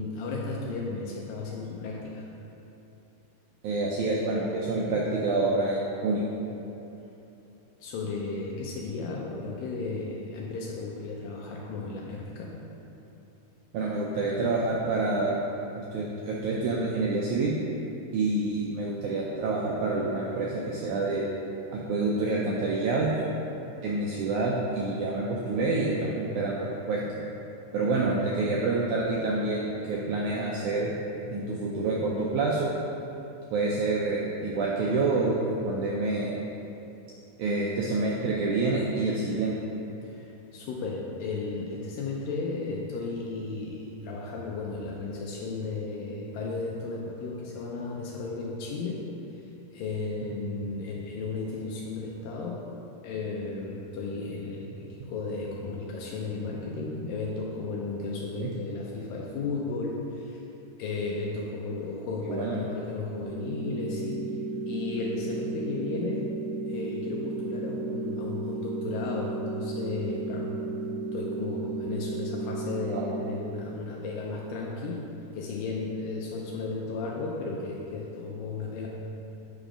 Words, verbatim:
Ahora estás estudiando, me decía, estaba haciendo tu práctica. Eh, así es, bueno, empiezo mi práctica ahora en junio. ¿Sobre qué sería o en qué de empresa te gustaría trabajar como en la práctica? Bueno, me gustaría trabajar para, estoy, estoy estudiando ingeniería civil y me gustaría trabajar para alguna empresa que sea de acueductos y alcantarillados en mi ciudad y ya me postulé y estamos esperando respuesta. Pero bueno, te quería preguntar a ti también qué planeas hacer en tu futuro de corto plazo. Puede ser igual que yo, responderme eh, este semestre que viene y el siguiente. Súper. El, este semestre estoy trabajando, bueno, en la organización de varios eventos deportivos que se van a desarrollar en Chile, en, en- en una institución del Estado. Eh, estoy en el equipo de comunicaciones y marketing, eventos como el Mundial sub veinte de la FIFA de fútbol, eh, eventos como los Juegos Qué bueno. Panamericanos Juveniles, sí. Y el semestre que viene eh, quiero postular a un, a un, a un doctorado, entonces, claro, estoy como en eso, en esa fase de, de Wow. tener una, una pega más tranqui, que si bien eh, son, son eventos arduos, pero que, que es como una pega.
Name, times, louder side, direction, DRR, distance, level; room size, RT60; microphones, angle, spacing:
voice 1, 0.0-2.3 7.8-12.6 40.0-49.1 49.7-52.7 53.0-60.4 60.8-64.3 64.7-66.3 66.7-70.6 71.1-75.1 75.3-78.9, left 3 dB, 80° left, -2 dB, 2.3 m, -34 dB
voice 2, 3.6-6.2 13.7-15.4 15.8-17.6 18.1-21.3 21.7-23.1 23.8-27.0 27.7-30.9 31.3-32.7 33.5-36.4 37.4-39.6 58.4-58.5 62.2-62.6 72.9-73.1, right 3 dB, 85° right, -4 dB, 1.7 m, -27 dB
sound 1, 63.2-73.2, right 3 dB, 70° right, 2.4 m, -34 dB
6.7 x 5.9 x 5.0 m, 3.0 s
omnidirectional pair, 4.2 m